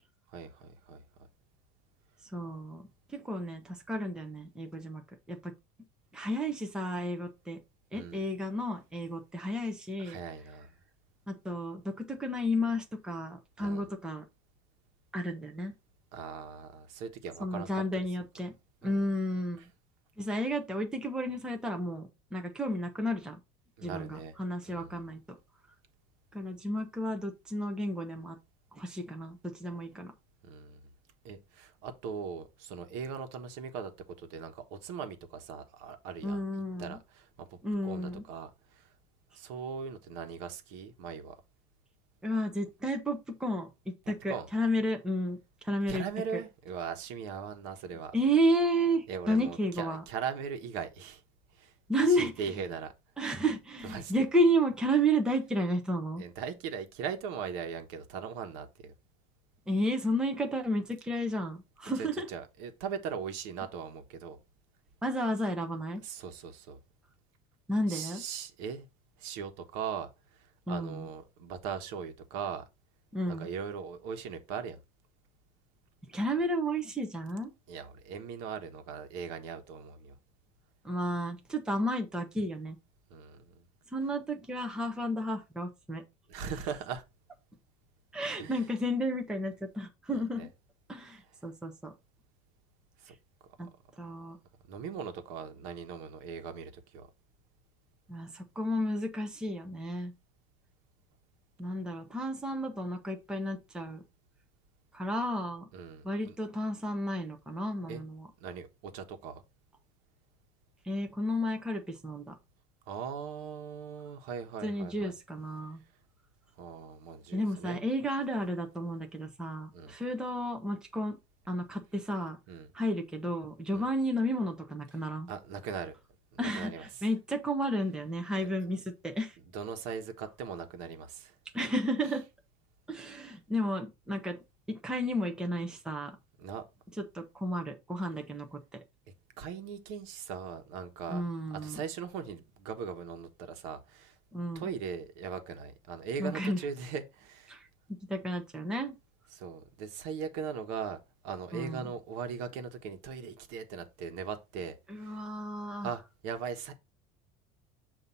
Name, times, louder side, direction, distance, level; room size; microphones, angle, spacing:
voice 1, 0.3-1.0 7.9-8.2 10.0-10.7 13.6-13.9 16.1-17.7 18.8-19.1 23.8-24.3 24.7-24.9 30.4-30.9 31.2-33.9 34.2-36.4 36.8-38.9 39.3-41.4 44.3-44.5 45.9-48.1 49.1-51.2 51.5-51.7 52.1-52.9 53.8-54.3 56.2-58.9 62.0-64.4 66.0-66.8 67.9-68.9 69.2-70.1 70.3-72.6 73.3-74.8 77.7-80.1 83.1-83.6 86.3-87.0 88.4-88.6 90.1-90.5 93.0-93.1 94.7-97.1 105.7-106.3 107.9-108.0 108.4-109.4 112.9-115.1 116.6-117.8 119.7-119.9 122.5-122.7 123.7-123.9 125.3-125.9 126.3-126.9 128.3-128.5 129.5-131.3 136.4-136.6 139.4-141.2 141.5-144.2 144.5-147.5 149.3-151.0 151.2-155.2 155.8-156.7, right 6 dB, 65° right, 1.1 m, -40 dB
voice 2, 2.3-2.8 3.1-5.0 5.3-5.5 6.1-7.6 7.9-10.2 11.3-14.2 15.1-15.7 17.4-18.5 18.8-19.7 20.2-23.4 23.8-25.2 26.3-28.4 28.7-30.1 36.2-37.0 37.6-38.2 42.2-46.0 46.3-46.4 48.1-50.0 51.9-52.3 53.2-56.2 59.7-62.3 65.0-66.0 67.7-68.2 70.7-71.1 73.1-73.5 76.1-77.5 80.8-82.8 83.9-86.0 88.1-90.5 90.9-91.9 93.6-93.7 94.0-94.4 98.1-100.1 101.6-104.0 104.9-105.7 106.0-108.3 110.8-112.3 114.6-115.8 117.3-121.2 121.5-122.4 122.7-125.3 126.4-129.4 131.5-132.2 132.9-134.4 134.7-136.2 137.1-138.6 141.1-141.8 144.3-144.6 146.2-146.6 147.5-147.7 148.1-149.0 151.5-151.9 154.9-155.9, equal, 5° right, 0.6 m, -32 dB
7.2 x 2.7 x 5.3 m
cardioid pair, 175°, 18 cm